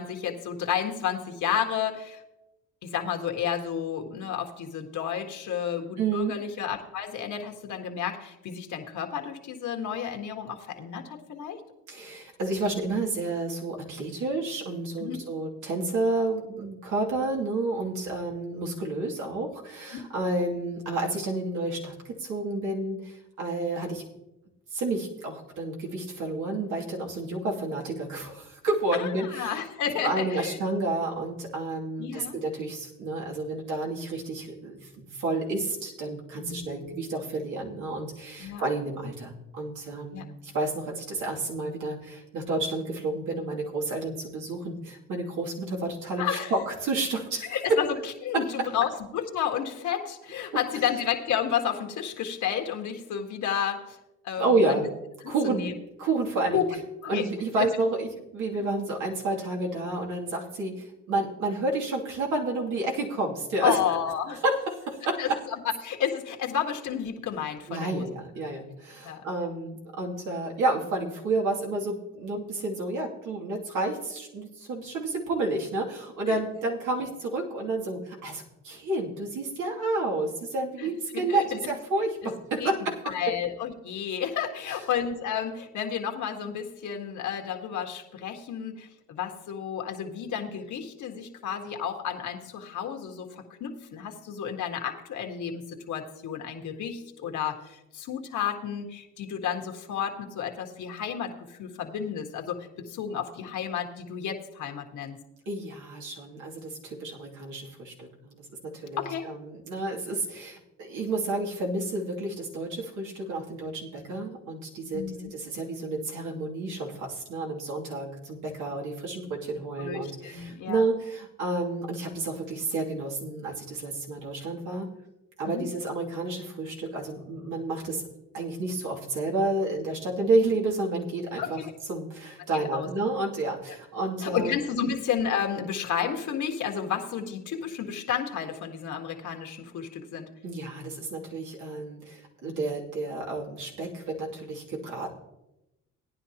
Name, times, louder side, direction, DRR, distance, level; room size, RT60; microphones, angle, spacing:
voice 1, 0.0-2.2 2.8-11.6 15.0-15.2 19.9-20.1 28.9-30.6 32.0-32.3 36.4-37.0 38.4-38.6 40.1-40.2 46.2-46.5 47.5-54.0 54.2-54.8 55.2-55.7 56.5-57.3 57.6-57.7 58.5-58.7 63.6-64.4 65.2-65.3 65.6-68.0 69.0-69.2 76.3-76.4 76.9-77.0 80.8-81.4 82.6-82.7 83.0-105.2 109.0-109.3 114.9-115.3 119.8-120.8 125.4-125.7 131.4-131.7 132.7-132.9 134.2-140.3, left 8 dB, 75° left, 3 dB, 1.6 m, -31 dB
voice 2, 6.0-6.3 11.9-24.0 24.7-29.6 30.0-47.8 54.4-54.9 55.3-55.7 56.0-56.6 57.1-63.8 64.4-65.4 67.7-82.9 105.5-108.4 108.8-115.0 115.3-124.9 125.4-128.1 128.3-131.6 131.9-134.5 134.8-134.9 140.4-145.2, right 2 dB, 85° right, -2 dB, 2.6 m, -30 dB
17.5 x 10.0 x 2.9 m, 0.93 s
cardioid pair, 90°, 30 cm